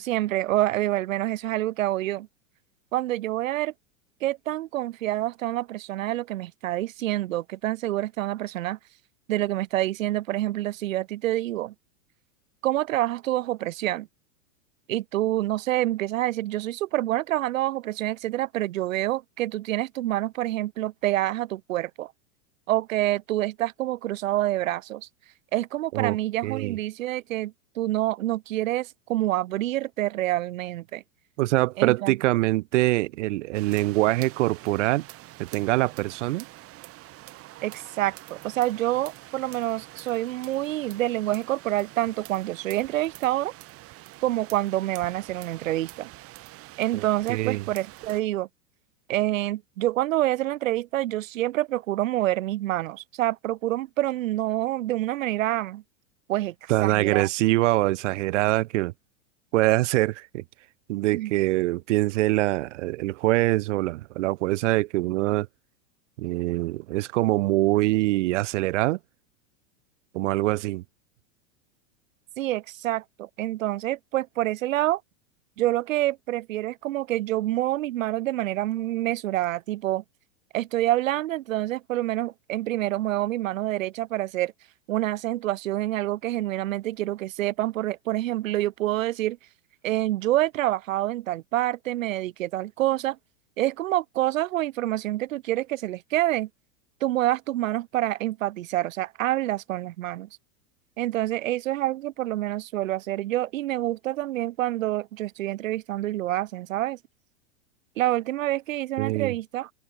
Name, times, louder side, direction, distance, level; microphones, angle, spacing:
voice 1, 0.0-2.3 2.9-3.7 4.2-8.8 9.3-11.7 12.6-14.1 14.9-22.1 22.7-25.1 25.5-31.0 31.8-32.2 37.6-43.5 44.2-46.1 46.8-48.5 49.1-55.8 56.3-57.3 61.1-61.3 72.4-75.0 75.6-80.0 80.5-84.5 84.9-89.4 89.8-93.2 93.6-96.5 97.0-100.3 101.0-107.0 108.0-109.7, right 15 dB, 75° right, 1.4 m, -27 dB
voice 2, 26.4-26.8 31.4-35.1 35.4-36.5 46.9-47.6 56.7-58.9 59.5-60.4 60.9-65.5 66.2-69.0 70.1-70.8 109.0-109.3, right 18 dB, 60° right, 2.2 m, -24 dB
sound 1, 33.5-48.2, right 17 dB, 35° right, 5.2 m, -46 dB
supercardioid pair, 145°, 40 cm